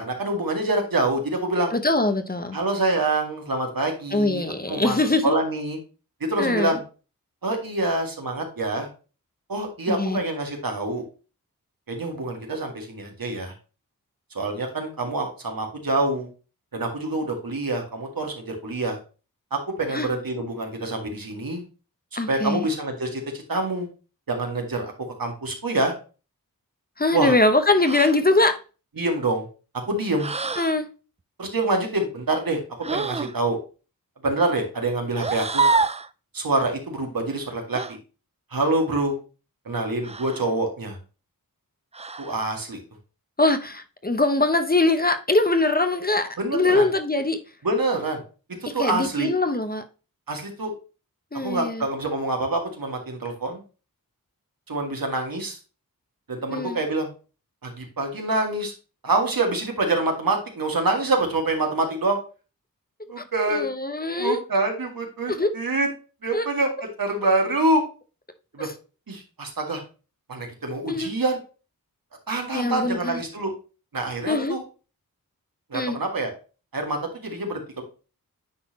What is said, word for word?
karena kan hubungannya jarak jauh, jadi aku bilang, Betul betul. "Halo sayang, selamat pagi, aku Wih. mau masuk sekolah nih." Dia tuh langsung bilang, Mmm. "Oh iya, semangat ya. Oh iya, aku Oke. pengen ngasih tahu, kayaknya hubungan kita sampai sini aja ya. Soalnya kan kamu ak sama aku jauh, dan aku juga udah kuliah, kamu tuh harus ngejar kuliah. Aku pengen Hah? berhentiin hubungan kita sampai di sini, supaya kamu Oke. bisa ngejar cita-citamu, jangan ngejar aku ke kampusku ya." Hah, Wah. demi apa Kak dibilang gitu Kak? Diem dong, aku diem. Mmm. Terus dia ngelanjutin, "Bentar deh, aku pengen ngasih tahu. Bentar deh, ada yang ngambil HP aku." Suara itu berubah jadi suara laki-laki. "Halo Bro, kenalin gue cowoknya." Itu asli tuh. Wah, gong banget sih ini Kak, ini beneran Kak? Beneran Beneran, terjadi? beneran, itu Ih tuh kayak di asli. film loh Kak. Asli tuh, aku Oh nggak iya. nggak bisa ngomong apa-apa, aku cuma matiin telepon, cuman bisa nangis, dan temenku Mmm. kayak bilang, "Pagi-pagi nangis, tahu sih habis ini pelajaran matematik, nggak usah nangis apa, cuma pengen matematik doang?" "Bukan, Mmm. bukan diputusin, dia punya pacar baru." Dia bilang, "Ih astaga, mana kita mau ujian. Tahan tahan Ya tahan, ampun jangan Kak. nangis dulu." Nah akhirnya aku tuh, nggak tahu Mmm. kenapa ya, air mata tuh jadinya berhenti kok.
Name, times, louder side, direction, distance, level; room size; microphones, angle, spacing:
voice 1, 0.0-1.7 2.5-5.0 5.2-5.8 6.2-6.8 7.4-8.9 9.5-11.0 11.9-13.5 14.3-16.3 16.7-19.0 19.5-21.6 22.1-23.2 23.5-23.9 24.3-24.9 25.2-25.9 27.1-27.4 29.0-29.5 29.9-30.3 31.4-32.6 32.9-33.6 34.2-35.6 36.3-37.8 38.5-39.2 39.7-41.0 42.2-42.8 46.4-46.9 47.6-48.2 48.7-49.3 50.3-50.7 51.4-53.6 54.7-55.6 56.3-57.1 57.6-58.7 59.0-62.2 63.1-63.7 64.2-65.9 66.2-66.7 67.0-67.8 68.5-68.7 69.1-69.8 70.3-71.4 72.3-73.5 73.9-74.6 75.7-76.3 76.7-77.8, right 2 dB, 75° right, 2.1 m, -26 dB
voice 2, 1.7-2.6 4.1-5.3 6.4-6.7 9.9-10.2 19.9-20.1 22.2-22.6 27.0-28.6 30.6-30.9 43.4-47.4 48.7-49.8 51.3-51.8 56.5-56.8 63.2-63.3 63.5-64.4 65.3-65.5 66.3-66.5 68.6-68.7 70.9-71.1 72.5-73.2 74.3-74.6 75.7-76.0, left 2 dB, 25° left, 0.9 m, -22 dB
sound 1, 27.8-28.2 30.2-30.8 32.8-33.4 35.1-36.1 37.7-38.0 40.0-40.5 41.9-42.4, right 4 dB, 20° right, 0.4 m, -26 dB
9.5 x 4.2 x 2.9 m
wide cardioid pair, 55°, 35 cm